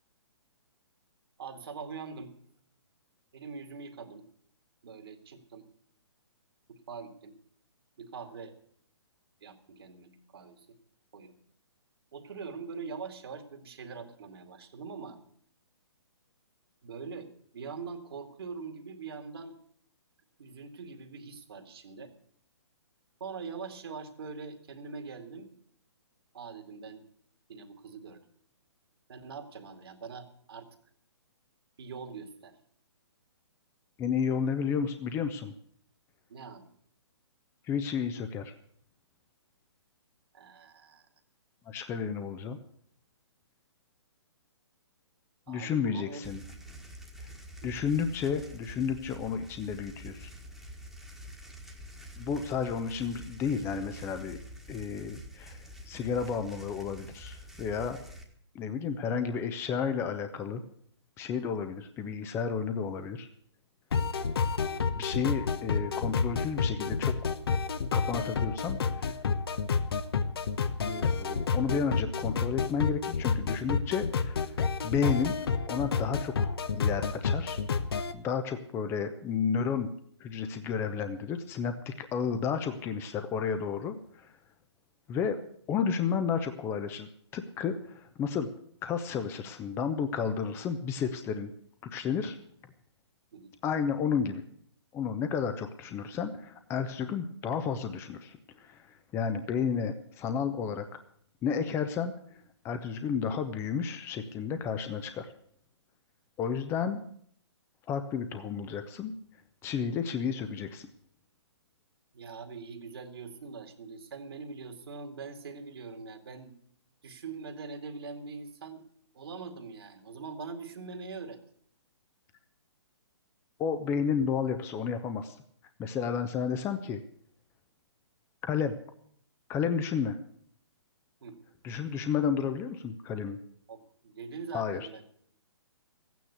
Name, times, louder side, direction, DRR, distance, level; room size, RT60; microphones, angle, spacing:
voice 1, 1.4-2.3 3.3-4.3 4.8-5.7 6.7-7.3 8.0-8.5 9.4-10.8 11.1-11.3 12.1-15.2 16.8-19.6 20.4-22.1 23.2-25.5 26.3-27.0 27.5-28.2 29.1-30.7 31.8-32.6 36.3-36.7 40.3-41.1 45.5-46.2 47.6-47.9 64.7-65.0 93.3-93.5 112.1-116.5 117.0-118.8 119.1-121.4 131.2-131.4 133.7-135.1, right 5 dB, 60° right, 5 dB, 2.2 m, -43 dB
voice 2, 34.0-35.5 37.6-38.5 41.7-42.6 45.5-46.4 47.2-47.3 47.6-50.3 52.2-54.4 54.7-58.0 58.5-60.6 61.2-63.3 64.9-67.2 67.9-69.2 70.8-74.6 74.8-75.3 75.7-77.6 78.1-79.9 80.2-84.3 85.1-85.4 85.7-88.5 88.8-91.5 91.8-92.4 93.6-94.4 94.9-101.0 101.4-102.1 102.6-105.3 106.4-107.0 107.9-109.1 109.6-110.9 123.6-125.4 125.8-127.0 128.4-128.8 129.5-130.2 131.6-133.4 134.5-134.9, left 6 dB, 15° left, 8 dB, 0.8 m, -32 dB
sound 1, 46.2-58.2, equal, ahead, 1.6 m, -47 dB
sound 2, 63.9-78.1, left 5 dB, 60° left, 1.1 m, -29 dB
14.5 x 9.3 x 8.2 m, 0.65 s
figure-of-eight pair, 130°, 15 cm